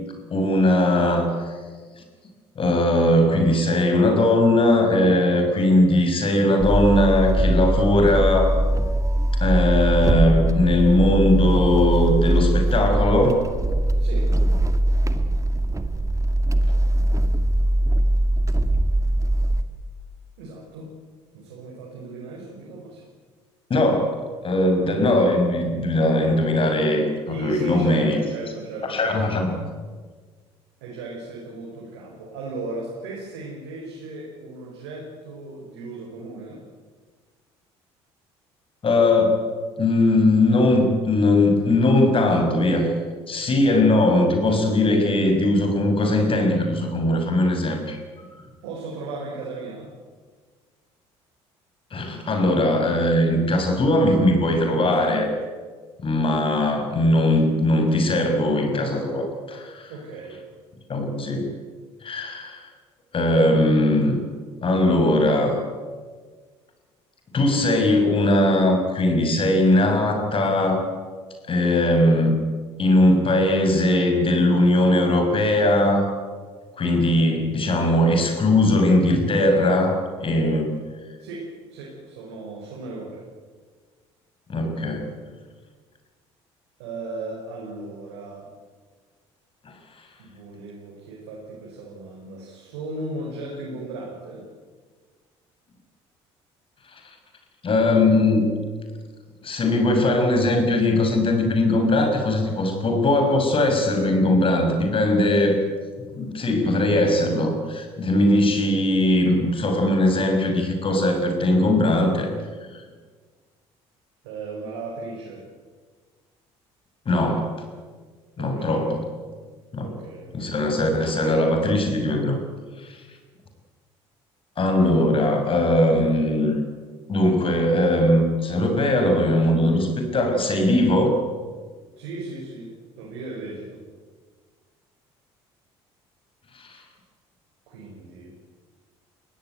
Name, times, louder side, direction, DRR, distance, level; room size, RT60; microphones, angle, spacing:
voice 1, 0.3-1.5 2.6-8.5 9.4-13.4 23.7-28.2 28.8-29.5 38.8-39.3 39.8-42.9 43.3-48.3 51.9-55.3 56.0-59.9 60.9-61.5 62.0-62.7 63.1-64.2 64.6-65.5 67.3-70.8 71.5-72.4 72.8-76.0 76.8-80.7 84.5-85.0 89.6-89.7 97.6-98.5 99.4-105.6 106.1-112.3 117.0-117.5 118.4-119.0 119.7-119.9 120.3-122.4 122.8-123.0 124.6-126.6 127.1-131.2 136.5-136.8, left 1 dB, 40° left, 4 dB, 6.3 m, -20 dB
sound 1, 6.6-19.6, right 1 dB, 25° right, 2.1 m, -21 dB
voice 2, 14.0-14.3 20.4-20.9 21.3-23.1 27.3-29.2 30.8-36.6 48.6-49.9 56.1-56.3 59.9-60.4 81.2-83.3 86.8-88.5 90.2-94.5 114.2-115.4 118.4-118.8 119.8-120.6 132.0-133.8 136.7-136.8 137.7-138.3, right 2 dB, 80° right, -2 dB, 5.1 m, -36 dB
22.0 x 17.0 x 9.3 m, 1.5 s
hypercardioid pair, 65°, 14 cm